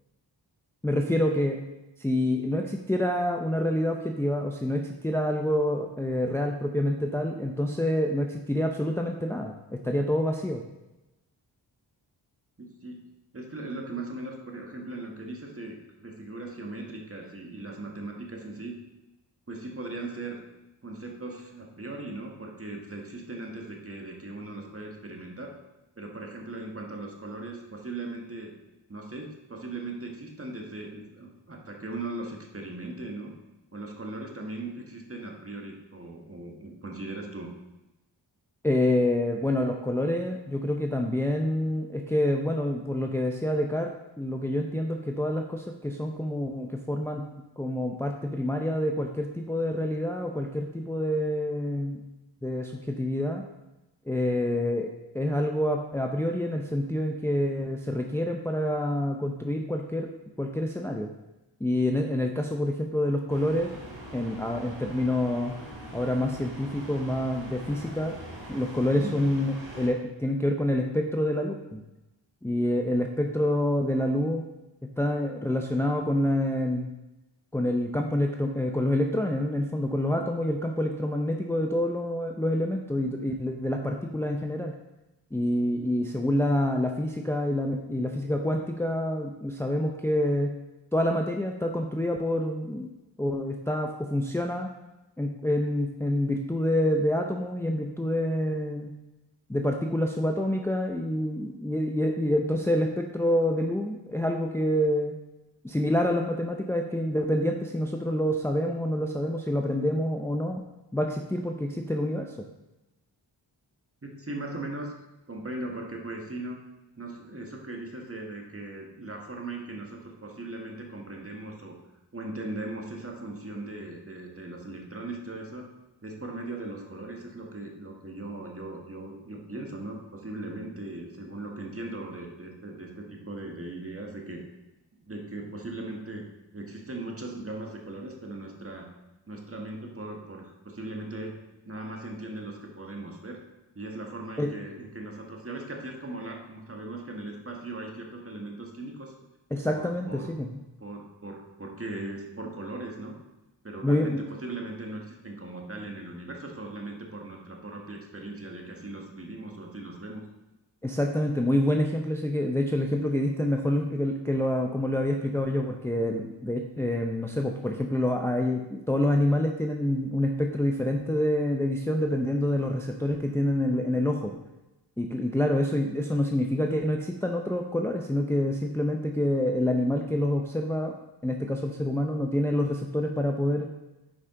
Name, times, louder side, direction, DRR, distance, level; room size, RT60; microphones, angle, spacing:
voice 1, 0.8-1.6 2.0-10.6 38.6-43.9 44.2-47.2 47.6-52.0 52.4-53.4 54.1-60.1 60.4-61.1 61.6-63.7 64.1-65.6 65.9-68.1 68.5-71.8 72.4-74.5 75.0-76.9 77.5-84.8 85.3-90.5 90.9-92.9 93.2-94.7 95.2-98.9 99.5-105.2 105.6-110.6 110.9-112.5 144.4-144.5 149.5-150.5 153.8-154.2 160.8-174.4 175.0-180.9 181.2-183.7, left 1 dB, 5° left, 2 dB, 0.6 m, -27 dB
voice 2, 12.6-13.0 13.3-18.7 19.5-20.4 20.8-25.5 26.0-28.5 28.9-33.3 33.7-37.5 69.0-69.1 114.0-114.9 115.3-116.6 117.0-121.8 122.1-125.7 126.0-134.4 135.1-136.2 136.5-138.9 139.3-141.3 141.6-143.4 143.7-149.1 149.6-150.3 150.8-153.2 153.6-160.2, right 2 dB, 30° right, 1 dB, 1.6 m, -39 dB
sound 1, 63.3-69.9, right 1 dB, 70° right, 2.9 m, -43 dB
9.0 x 4.9 x 3.8 m, 1.0 s
cardioid pair, 50°, 45 cm